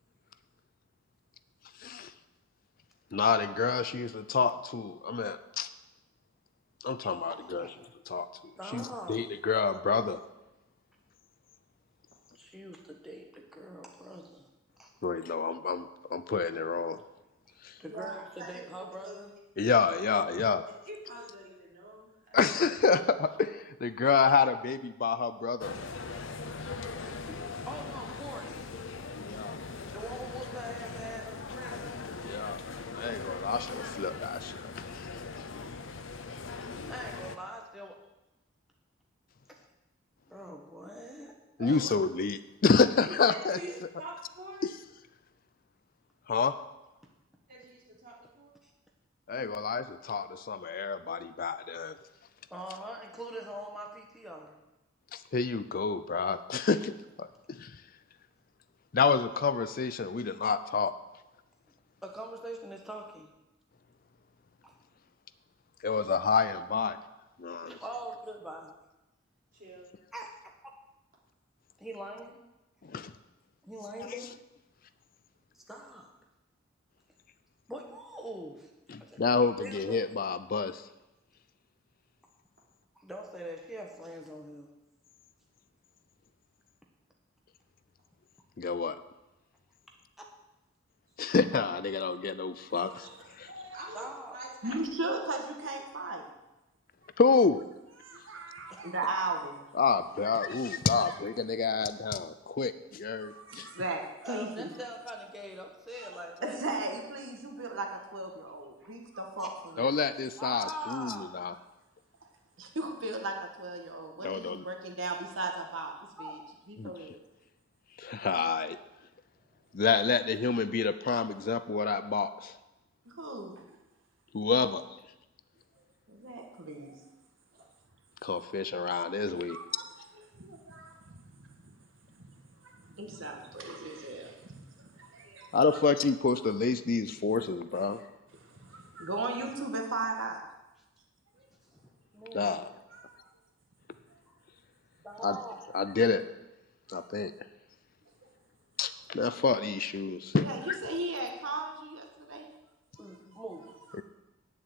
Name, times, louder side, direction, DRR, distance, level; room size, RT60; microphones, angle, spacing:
voice 1, 1.8-2.1 3.1-5.7 6.8-7.7 8.1-8.3 8.7-10.2 15.0-17.0 17.6-17.7 19.6-20.6 22.3-25.7 29.2-29.6 32.3-32.6 32.9-35.1 41.6-43.6 44.6-44.7 46.3-46.5 49.3-52.0 55.1-57.7 58.9-60.9 65.8-67.0 67.4-67.8 72.8-73.1 78.9-80.8 88.6-89.0 91.2-93.1 93.4-93.5 97.2-97.6 99.7-103.7 109.8-111.5 114.2-114.6 116.8-116.9 118.0-118.8 119.7-122.5 124.3-124.8 128.2-129.6 135.5-138.0 142.3-142.7 145.2-145.4 145.7-146.2 146.9-147.3 148.8-150.8, left 5 dB, 45° left, 14 dB, 0.5 m, -28 dB
voice 2, 8.6-9.3 12.4-14.5 14.8-14.9 17.8-19.3 27.0-28.7 29.9-32.0 36.9-37.9 40.3-41.4 41.6-41.8 52.5-54.5 62.0-63.3 67.5-68.7 70.1-70.3 70.6-70.7 71.8-72.4 73.6-74.3 75.5-76.1 77.7-78.7 79.0-80.0 83.0-84.7 90.2-90.3 93.9-94.4 98.7-98.9 104.2-106.8 108.8-109.0 109.4-109.5 110.4-111.3 116.2-116.3 142.1-142.5 144.3-144.4 145.0-145.6 153.0-153.7, right 1 dB, ahead, -1 dB, 1.3 m, -43 dB
voice 3, 17.8-18.5 19.0-19.1 19.6-19.7 20.9-22.4 41.6-41.9 43.0-44.7 47.5-48.5 69.5-69.9 93.7-94.8 95.6-96.1 127.5-127.6, right 2 dB, 45° right, -4 dB, 3.5 m, -44 dB
sound 1, 25.6-37.4, left 4 dB, 75° left, 0.7 m, -40 dB
voice 4, 92.8-93.2 93.4-93.8 94.6-96.3 98.0-99.6 100.5-100.6 103.2-104.7 105.9-109.9 112.6-115.9 116.2-116.4 116.7-117.2 123.1-123.8 126.1-127.0 129.5-131.8 132.2-132.3 132.6-135.8 138.3-140.4 142.9-143.1 146.9-147.0 150.4-152.5, right 2 dB, 80° right, 3 dB, 1.8 m, -37 dB
8.8 x 7.6 x 9.0 m, 0.98 s
head